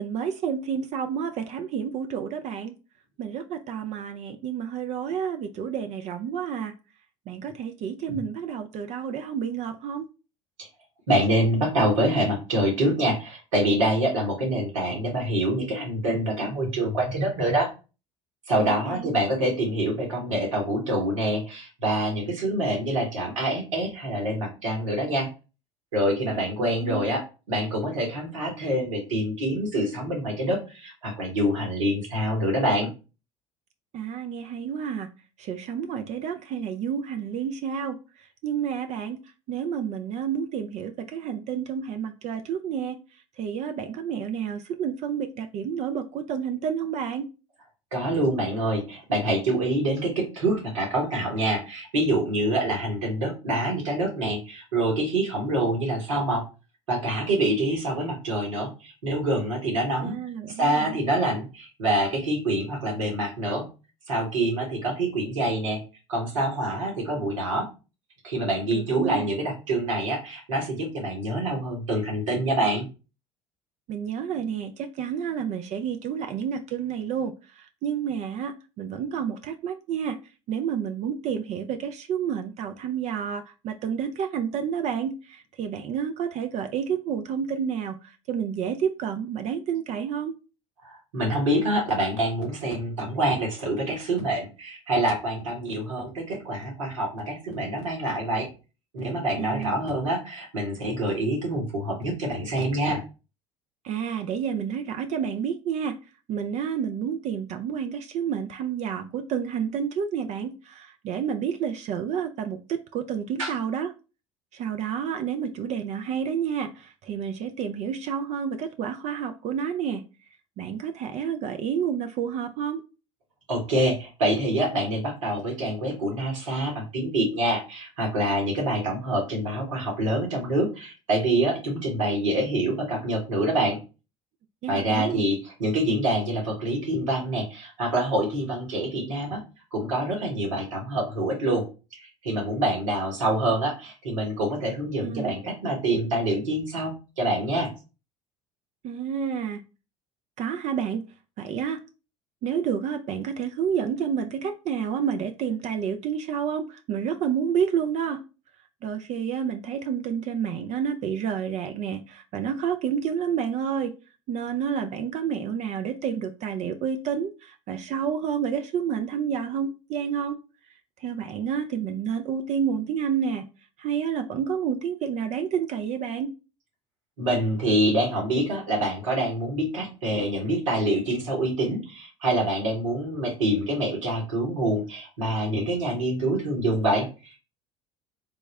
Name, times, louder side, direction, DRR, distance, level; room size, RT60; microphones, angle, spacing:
voice 1, 0.0-2.7 3.2-6.7 7.3-10.1 18.6-19.1 26.3-26.5 26.8-27.0 33.9-35.1 35.4-39.2 39.5-43.0 43.4-47.3 60.0-61.0 68.6-69.3 73.9-80.2 80.5-90.3 99.4-99.8 103.8-105.9 106.3-113.9 114.5-120.0 120.6-122.8 134.6-135.3 145.0-145.3 148.8-149.6 150.4-151.0 151.4-151.8 152.4-158.2 158.8-163.9 164.3-170.4 171.0-173.4 173.8-176.3, right 8 dB, 45° right, 7 dB, 0.4 m, -29 dB
voice 2, 11.1-17.7 18.5-25.3 25.9-27.2 27.5-32.9 47.9-56.4 56.9-60.1 60.6-63.6 64.1-65.8 66.1-67.7 68.2-72.9 90.8-98.5 98.9-103.0 113.4-113.5 123.5-133.8 134.7-139.4 139.7-141.6 141.9-147.7 177.2-187.4, right 1 dB, 80° right, -1 dB, 1.2 m, -26 dB
3.6 x 2.0 x 3.2 m, 0.32 s
hypercardioid pair, 65°, 16 cm